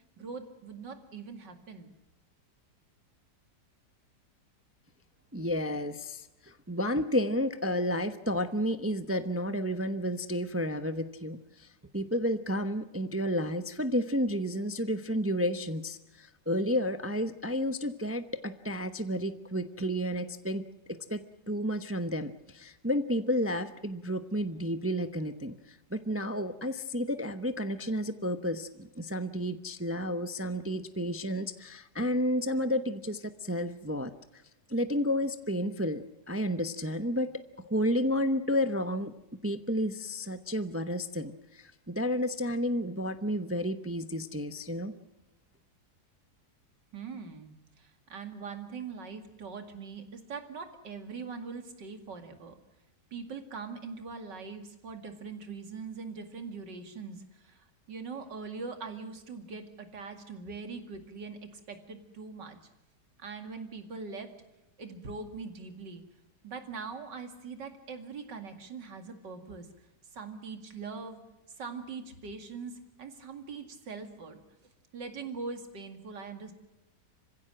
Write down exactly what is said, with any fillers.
growth would not even happen. Yes. One thing uh, life taught me is that not everyone will stay forever with you. People will come into your lives for different reasons to different durations. Earlier, I, I used to get attached very quickly and expect expect too much from them. When people left, it broke me deeply like anything. But now I see that every connection has a purpose. Some teach love, some teach patience, and some other teaches like self worth. Letting go is painful, I understand, but holding on to a wrong people is such a worst thing. That understanding brought me very peace these days, you know. Hmm. And one thing life taught me is that not everyone will stay forever. People come into our lives for different reasons and different durations. You know, earlier I used to get attached very quickly and expected too much. And when people left, it broke me deeply. But now I see that every connection has a purpose. Some teach love, some teach patience, and some teach self worth. Letting go is painful, I understand,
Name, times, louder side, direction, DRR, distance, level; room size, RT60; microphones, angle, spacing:
voice 1, 0.2-1.9 46.9-52.5 53.1-62.6 63.2-64.3 64.8-66.0 66.4-69.7 70.1-71.2 71.6-74.4 74.9-76.5, right 4 dB, 90° right, 7 dB, 2.9 m, -42 dB
voice 2, 5.3-6.3 6.7-11.7 11.9-25.5 25.9-34.1 34.7-39.1 39.4-44.9, equal, 15° right, 10 dB, 0.5 m, -31 dB
26.5 x 16.0 x 7.6 m, 0.96 s
omnidirectional pair, 1.8 m